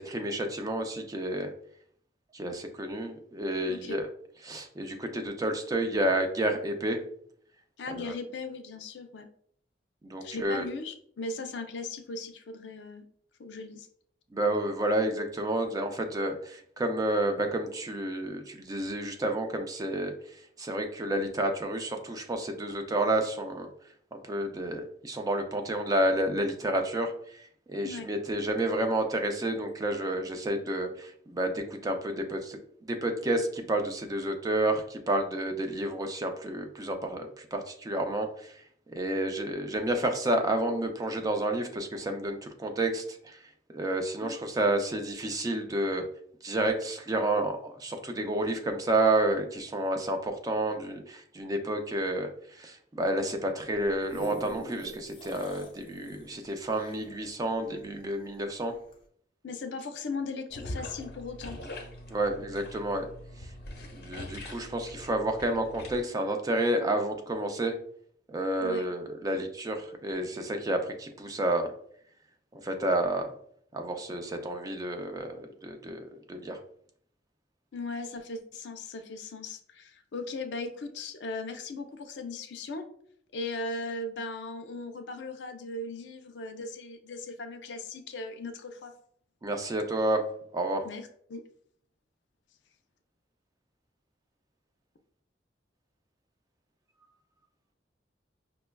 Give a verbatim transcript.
Crimes et Châtiments aussi, qui est, qui est assez connu. Et, il y a- et du côté de Tolstoï, il y a Guerre et paix. Ah, Guerre et paix, oui, bien sûr, ouais. Donc, Je l'ai pas euh, lu, mais ça, c'est un classique aussi qu'il faudrait, euh, faut que je lise. bah euh, voilà, exactement. En fait, euh, comme, euh, bah, comme tu, tu le disais juste avant, comme c'est c'est vrai que la littérature russe, surtout, je pense, ces deux auteurs-là sont un peu des- ils sont dans le panthéon de la, la- la littérature. Et je m'y Ouais. étais jamais vraiment intéressé, donc là, je- j'essaye de bah, d'écouter un peu des, pod- des podcasts qui parlent de ces deux auteurs, qui parlent de- des livres aussi, hein, plus, plus, en par- plus particulièrement. Et j'ai- j'aime bien faire ça avant de me plonger dans un livre parce que ça me donne tout le contexte. Euh, sinon, je trouve ça assez difficile de direct lire un- surtout des gros livres comme ça euh, qui sont assez importants du- d'une époque. Euh, bah, là, c'est pas très euh, lointain non plus parce que c'était euh, début, c'était fin mille huit cents, début euh, mille neuf cents. Mais c'est pas forcément des lectures faciles pour autant. Ouais, exactement. Ouais. Du, du coup, je pense qu'il faut avoir quand même un contexte, un intérêt avant de commencer Ouais. euh, la lecture. Et c'est ça qui après qui pousse à, en fait, à avoir ce- cette envie de, de, de- de lire. Ouais, ça fait sens, ça fait sens. Ok, bah écoute, euh, merci beaucoup pour cette discussion. Et euh, ben, on reparlera de livres, de ces, de ces fameux classiques euh, une autre fois. Merci à toi. Au revoir. Merci.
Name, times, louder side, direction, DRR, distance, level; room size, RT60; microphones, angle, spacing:
voice 1, 0.0-1.5 2.3-4.1 4.4-7.0 7.9-8.1 10.0-10.7 14.3-23.7 24.1-38.6 38.9-43.4 43.7-46.1 46.4-58.7 62.1-63.1 63.4-63.5 63.9-67.8 68.3-71.7 72.5-73.4 73.7-76.6 89.4-90.2 90.5-90.9, right 1 dB, 20° right, 5 dB, 0.4 m, -30 dB
voice 2, 7.8-9.3 10.2-13.0 13.4-13.9 27.8-28.1 44.2-44.4 59.4-61.6 68.6-68.8 77.7-82.8 83.3-88.9 90.8-91.4, left 3 dB, 80° left, 7 dB, 0.4 m, -38 dB
sound 1, 53.7-58.4 58.9-59.0, left 1 dB, 30° left, 0.6 m, -43 dB
sound 2, 60.5-66.0, left 1 dB, 65° left, 0.9 m, -42 dB
5.1 x 2.2 x 2.2 m, 0.64 s
head